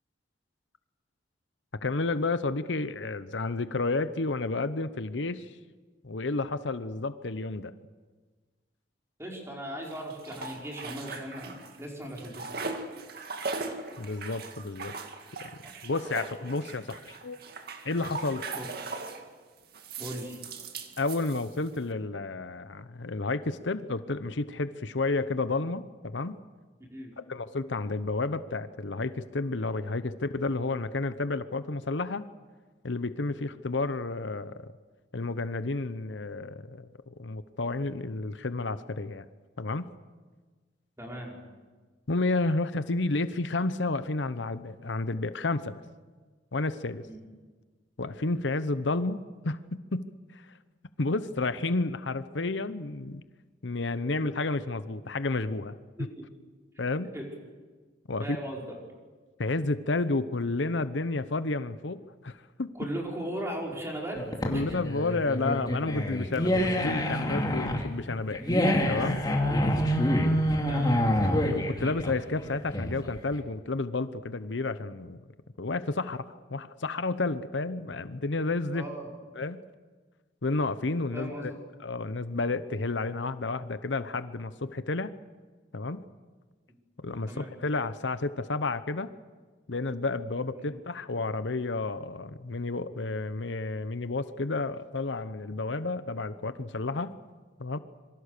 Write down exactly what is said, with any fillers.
هكمل لك بقى يا صديقي آه، عن ذكرياتي وانا بقدم في الجيش، وايه اللي حصل بالظبط اليوم ده. قشطة، أنا عايز أعرف عن الجيش عامة. أنا لسه ما دخلتش. بالظبط بالظبط. بص يا صاحبي بص يا صاحبي ايه اللي حصل. قول لي. اول ما وصلت لل الهايك ستيب، قلت مشيت حتف شويه كده ضلمه، تمام. لحد ما وصلت عند البوابه بتاعت الهايك ستيب، اللي هو الهايك ستيب ده اللي هو المكان التابع للقوات المسلحه، اللي بيتم فيه اختبار آه، المجندين آه، ومتطوعين للخدمه العسكريه يعني، تمام. تمام. المهم ايه، رحت يا سيدي لقيت في خمسه واقفين عند الع- عند الباب، خمسه بس، وانا السادس، واقفين في عز الضلمه. بص رايحين حرفيا يعني نعمل حاجه مش مظبوطه، حاجه مشبوهه، فاهم. واقفين فاهم قصدك. في عز التلج وكلنا الدنيا فاضيه من فوق. كلكم قرع وبشنبات. كلنا بورع. لا انا ما كنتش بشنب، انا مش بشنبات، تمام. كنت لابس ايس كاب ساعتها عشان الجو كان تلج، وكنت لابس بلطو كده كبير عشان واقف في صحراء، واحد- صحراء وتلج، فاهم، الدنيا زي الزفت، اه، فاهم. فضلنا واقفين والناس فاهم بدأت قصدك. اه الناس بدأت تهل علينا واحدة واحدة كده لحد ما الصبح طلع، تمام. ولما الصبح تمام. طلع على الساعة ستة سبعة كده، لقينا بقى البوابة بتفتح، وعربية ميني بو... مي- ميني باص كده طلع من البوابة تبع القوات المسلحة، تمام.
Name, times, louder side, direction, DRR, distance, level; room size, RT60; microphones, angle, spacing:
voice 1, 1.8-5.4 6.0-7.7 14.0-14.9 15.8-17.4 17.8-18.4 21.0-26.4 27.3-32.3 32.8-34.5 35.1-39.3 39.6-39.9 42.1-45.8 46.5-47.0 48.0-50.1 51.0-53.2 53.6-55.8 56.8-57.1 58.1-58.4 59.4-62.0 62.2-62.7 64.4-68.4 68.9-69.2 71.4-75.2 75.6-78.8 79.4-79.6 80.4-81.5 81.8-85.1 85.7-86.0 87.0-89.1 89.7-97.1 97.6-97.8, left 3 dB, 75° left, 12 dB, 0.9 m, -31 dB
voice 2, 9.2-12.7 18.6-18.7 20.0-20.4 26.9-27.1 41.0-41.4 47.1-47.2 56.0-56.1 57.1-57.3 58.2-58.8 62.7-64.2 64.5-64.8 70.7-70.9 78.7-79.1 81.1-81.6 87.3-87.5 90.5-90.7, right 1 dB, 15° right, -1 dB, 5.3 m, -38 dB
sound 1, 9.8-11.8 12.1-19.3 19.7-21.8, right 3 dB, 55° right, 2.1 m, -39 dB
sound 2, 64.1-73.2, equal, 20° left, 2.6 m, -27 dB
26.5 x 23.0 x 6.8 m, 1.4 s
head